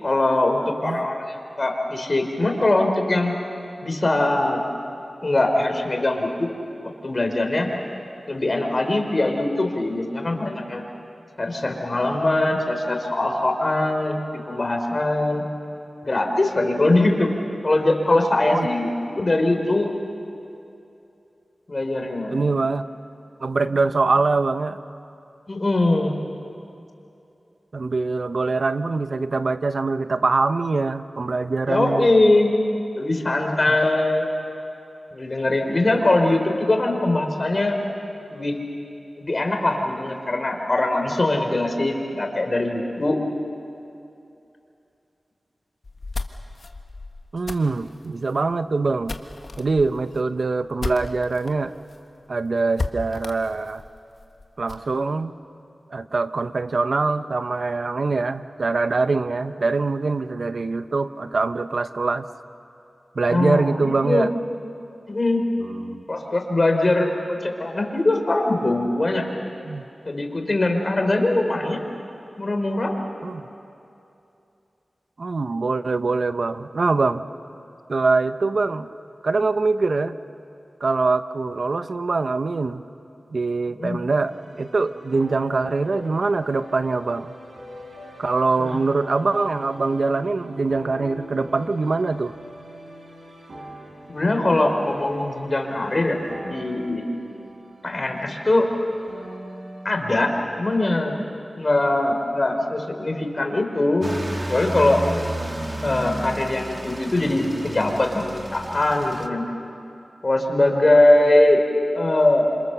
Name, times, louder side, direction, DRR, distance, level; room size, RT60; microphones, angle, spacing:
voice 1, 0.0-3.3 3.8-4.6 5.2-6.5 7.0-7.7 8.3-10.8 11.4-15.4 16.0-17.3 17.6-19.9 21.7-22.4 25.5-26.1 31.7-32.5 32.9-34.3 35.1-37.8 38.3-38.6 39.2-43.2 63.3-64.3 65.1-65.4 66.1-69.3 70.1-71.8 72.4-73.0 83.8-84.0 88.6-88.8 94.1-96.2 96.4-97.0 97.8-98.7 99.8-100.3 100.6-101.2 101.6-104.1 104.5-105.0 105.8-109.5 110.2-111.6 111.9-112.5, left 2 dB, 45° left, 3 dB, 3.9 m, -21 dB
voice 2, 22.3-22.8 23.4-24.8 27.7-32.1 33.7-33.8 47.3-49.2 49.6-51.7 52.3-53.8 54.6-55.3 55.9-62.3 63.1-64.3 65.6-66.0 69.7-69.8 73.2-73.5 75.2-77.2 77.9-78.9 79.2-80.2 80.8-82.8 83.3-87.3 88.2-92.3, right 3 dB, 65° right, 11 dB, 0.9 m, -23 dB
sound 1, 45.8-51.5 51.9-52.0 52.2-52.3 52.8-54.9, left 3 dB, 60° left, 1.4 m, -34 dB
sound 2, 84.3-100.4, equal, 85° right, 5.7 m, -42 dB
sound 3, 104.0-109.3, right 1 dB, 25° right, 1.4 m, -32 dB
28.5 x 26.0 x 6.8 m, 2.7 s
wide cardioid pair, 60°, 0 cm